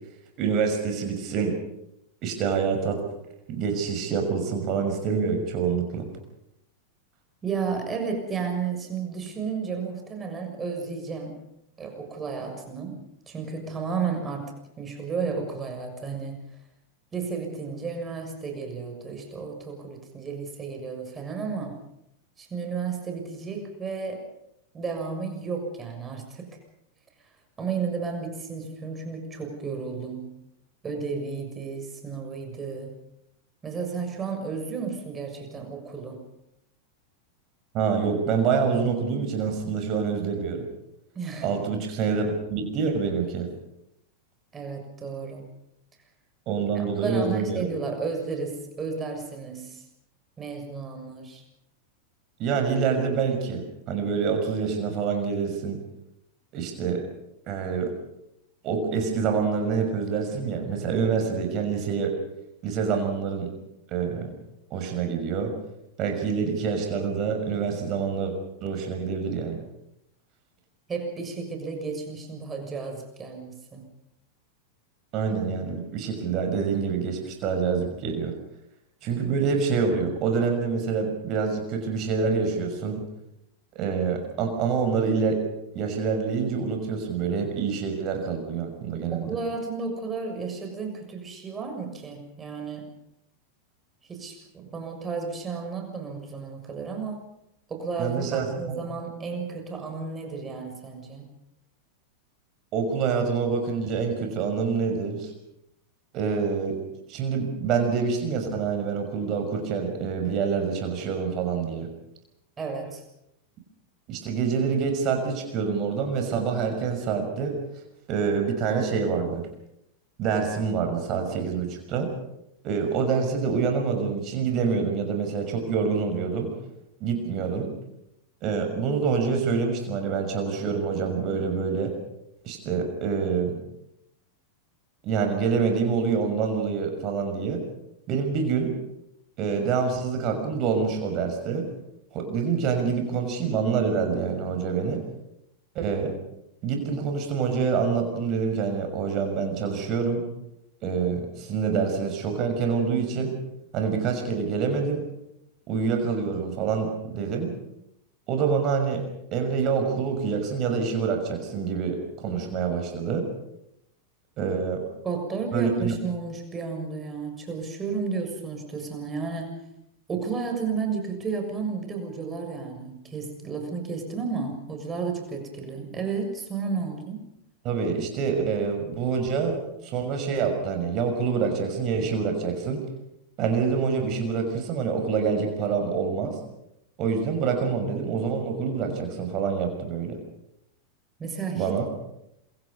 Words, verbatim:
üniversitesi bitsin, işte hayata geçiş yapılsın falan istemiyor çoğunlukla. Ya evet yani şimdi düşününce muhtemelen özleyeceğim e, okul hayatını. Çünkü tamamen artık bitmiş oluyor ya okul hayatı. Hani lise bitince üniversite geliyordu. İşte ortaokul bitince lise geliyordu falan ama şimdi üniversite bitecek ve devamı yok yani artık. Ama yine de ben bitsin istiyorum çünkü çok yoruldum. Ödeviydi, sınavıydı. Mesela sen şu an özlüyor musun gerçekten okulu? Ha yok, ben bayağı uzun okuduğum için aslında şu an özlemiyorum. Altı buçuk senede bitti ya benimki. Evet doğru. Ondan Ya buna dolayı rağmen şey özlemiyorum. diyorlar, özleriz, özlersiniz mezun olanlar. Yani ileride belki hani böyle otuz yaşına falan gelirsin. İşte e, o eski zamanlarını hep özlersin ya. Mesela üniversitedeyken liseye, lise zamanların e, hoşuna gidiyor. Belki ileriki yaşlarda da üniversite zamanları hoşuna gidebilir yani. Hep bir şekilde geçmişin daha cazip gelmesi. Aynen, yani bir şekilde dediğin gibi geçmiş daha cazip geliyor. Çünkü böyle hep şey oluyor. O dönemde mesela birazcık kötü bir şeyler yaşıyorsun. Ee, am- ama onları iler yaş ilerleyince unutuyorsun. Böyle hep iyi şeyler kalıyor aklında Okul genelde. hayatında o kadar yaşadığın kötü bir şey var mı ki? Yani hiç bana o tarz bir şey anlatmadın bu zamana kadar ama okul Ya hayatına baktığın mesela zaman en kötü anın nedir yani sence? okul hayatıma bakınca en kötü anım nedir? Ee, şimdi ben demiştim ya sana, hani ben okulda okurken e, bir yerlerde çalışıyordum falan diye. Evet. İşte geceleri geç saatte çıkıyordum oradan ve sabah erken saatte e, bir tane şey vardı. Dersim vardı saat sekiz buçukta. E, o derse de uyanamadığım için gidemiyordum ya da mesela çok yorgun oluyordum. Gitmiyordum. E, bunu da hocaya söylemiştim, hani ben çalışıyorum hocam, böyle böyle. İşte e, yani gelemediğim oluyor ondan dolayı falan diye. Benim bir gün e, devamsızlık hakkım dolmuş o derste. Ho- Dedim ki hani gidip konuşayım, anlar herhalde yani hoca beni. E, Gittim konuştum hocaya, anlattım, dedim ki hani hocam ben çalışıyorum. E, sizin de dersiniz çok erken olduğu için hani birkaç kere gelemedim. Uyuyakalıyorum falan dedim. O da bana hani Emre, ya okulu okuyacaksın ya da işi bırakacaksın gibi konuşmaya başladı. E, Gaddar bir Böyle yaklaşım olmuş bir anda ya. Çalışıyorum diyor sonuçta sana. Yani okul hayatını bence kötü yapan bir de hocalar yani. Kes, lafını kestim ama hocalar da çok etkili. Evet, sonra ne oldu? Tabii işte e, bu hoca sonra şey yaptı, hani ya okulu bırakacaksın ya işi bırakacaksın. Ben de dedim hocam, işi bırakırsam hani okula gelecek param olmaz. O yüzden bırakamam dedim. O zaman okulu bırakacaksın falan yaptı böyle Mesela hiç bana.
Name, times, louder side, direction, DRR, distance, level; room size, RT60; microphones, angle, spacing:
voice 1, 0.4-1.6 2.2-3.0 3.5-6.1 37.7-40.7 41.4-43.5 46.5-47.7 52.4-55.8 56.5-57.0 57.5-57.9 58.6-62.1 62.6-63.5 63.9-64.3 64.7-65.5 66.0-68.3 68.6-69.6 75.1-78.3 79.0-83.0 83.7-85.4 85.7-89.3 98.0-98.8 102.7-105.3 106.1-106.8 107.1-111.9 114.1-117.5 118.1-119.4 120.2-122.1 122.6-126.5 127.0-127.7 128.4-131.9 132.4-133.6 135.0-137.6 138.1-138.7 139.4-141.7 142.1-145.0 145.7-146.2 146.6-150.2 150.8-153.3 153.7-155.0 155.7-157.5 158.3-159.0 159.3-163.3 164.4-164.8 165.5-166.0 177.6-182.8 183.4-186.4 187.0-190.2 191.5-191.9, right 5 dB, 35° right, 4 dB, 6.0 m, -26 dB
voice 2, 7.4-11.4 11.8-13.0 13.3-16.4 17.1-21.7 22.4-24.3 24.7-26.6 27.6-30.3 30.8-32.9 33.6-36.2 41.1-41.5 44.5-45.5 46.7-49.8 50.4-51.4 70.9-73.9 89.1-92.9 94.1-97.2 97.7-101.3 112.6-113.0 165.0-169.5 170.1-177.2 191.2-192.0, right 5 dB, 20° right, 4 dB, 6.8 m, -32 dB
27.0 x 24.5 x 5.5 m, 0.80 s
figure-of-eight pair, 90°, 0 cm